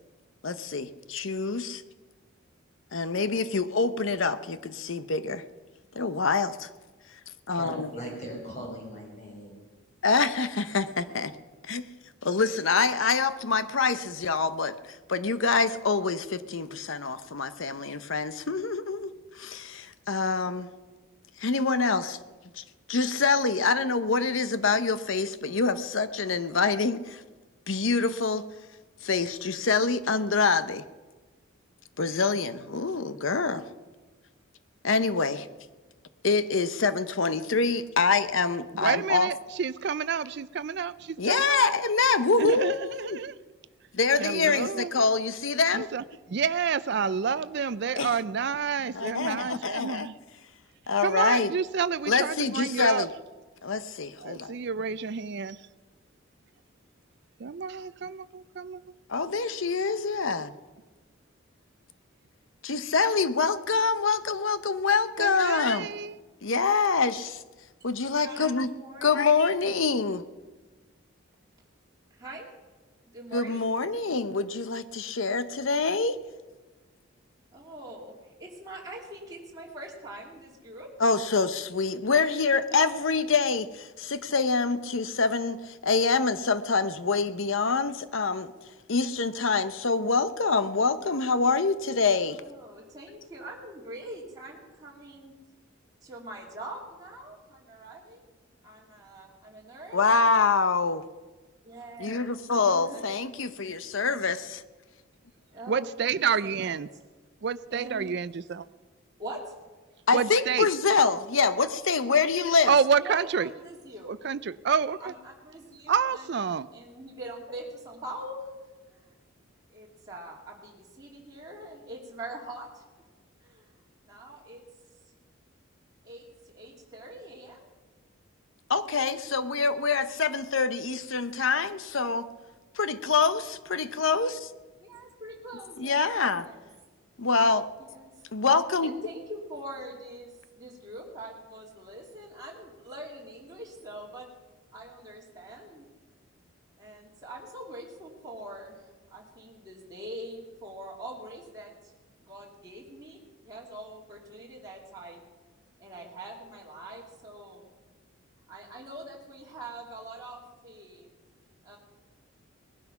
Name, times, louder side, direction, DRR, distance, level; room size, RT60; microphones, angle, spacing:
voice 1, 0.4-1.8 2.9-5.4 5.9-6.7 7.5-7.9 10.0-11.3 11.7-11.9 12.2-20.7 21.4-22.2 22.5-27.2 27.7-28.5 29.0-30.8 32.0-33.7 34.8-35.5 36.2-39.3 41.2-43.2 43.9-45.9 48.0-48.1 48.9-50.1 50.9-51.5 52.1-53.1 53.6-54.5 59.1-60.5 62.6-65.9 66.4-67.4 67.8-68.7 69.0-70.2 73.3-76.2 81.0-88.5 88.9-92.4 99.9-101.1 102.0-104.6 110.1-112.7 128.7-132.3 132.7-134.5 135.8-136.5 137.2-137.7 138.3-138.9, left 4 dB, 70° left, 13 dB, 0.8 m, -25 dB
voice 2, 7.6-9.6, equal, 35° left, -1 dB, 5.4 m, -39 dB
voice 3, 38.8-41.7 42.4-43.3 44.2-44.9 45.7-50.1 51.0-53.1 54.2-55.6 57.4-58.8 65.2-66.2 105.7-106.9 107.4-108.7 110.1-110.7 112.7-113.5 114.1-115.1 115.9-116.7, right 6 dB, 55° right, 14 dB, 0.4 m, -29 dB
voice 4, 68.1-69.4 72.1-72.5 73.1-73.7 77.5-80.9 82.1-82.2 82.5-83.0 92.2-95.4 96.0-98.2 98.6-100.0 101.6-103.0 104.0-104.3 105.5-106.8 107.7-108.1 109.2-109.5 113.0-114.2 115.0-116.4 116.7-118.5 118.9-119.1 119.7-122.8 123.4-123.7 124.0-124.6 126.0-127.7 134.8-136.0 136.4-136.6 137.8-138.2 138.8-144.3 144.7-145.9 146.8-148.8 149.1-151.9 152.2-155.2 155.8-157.7 158.5-161.1 161.6-161.8, right 1 dB, 20° right, -3 dB, 2.6 m, -43 dB
19.5 x 12.0 x 5.8 m, 1.3 s
head